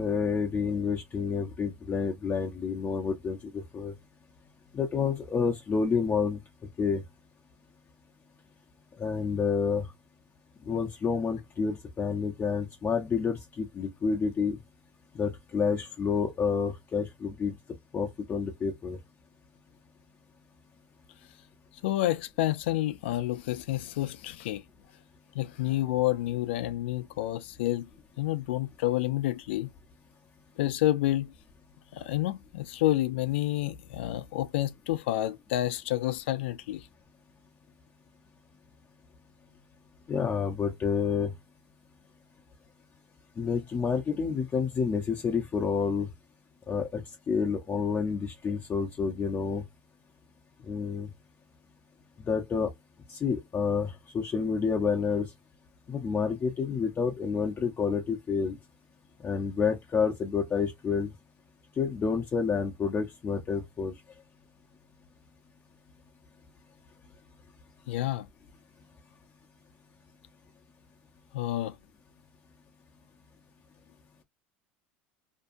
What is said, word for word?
uh, reinvesting every blind, blindly, no emergency buffer. That was a slowly month, okay, and uh, one slow month creates a panic, and smart dealers keep liquidity. That cash flow, uh, cash flow beats the profit on the paper. So expansion uh, location is so tricky. Like new ward, new rent, new cost, sales, you know, don't travel immediately. Pressure build, uh, you know, slowly. Many uh, opens too fast that struggle silently. Yeah, but uh, Like marketing becomes the necessary for all uh, at scale. Online listings also, you know, mm, that uh, see uh, social media banners, but marketing without inventory quality fails, and bad cars advertised well still don't sell, and products matter first. Yeah. Uh,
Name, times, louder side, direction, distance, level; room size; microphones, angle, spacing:
voice 1, 0.0-3.4 3.7-3.9 4.7-6.4 6.8-7.0 9.0-9.9 10.7-14.6 15.2-17.5 17.9-19.0 40.1-41.3 43.4-46.1 46.7-47.0 47.3-49.6 50.7-51.1 52.3-52.7 53.1-55.3 55.9-58.6 59.2-61.1 61.8-63.9, left 5 dB, 35° left, 0.7 m, -29 dB
voice 2, 21.8-24.6 25.3-27.9 28.2-29.7 30.6-31.3 31.9-36.8 67.9-68.3 71.3-71.8, left 15 dB, 85° left, 0.4 m, -29 dB
2.6 x 2.3 x 2.5 m
supercardioid pair, 90°, 6 cm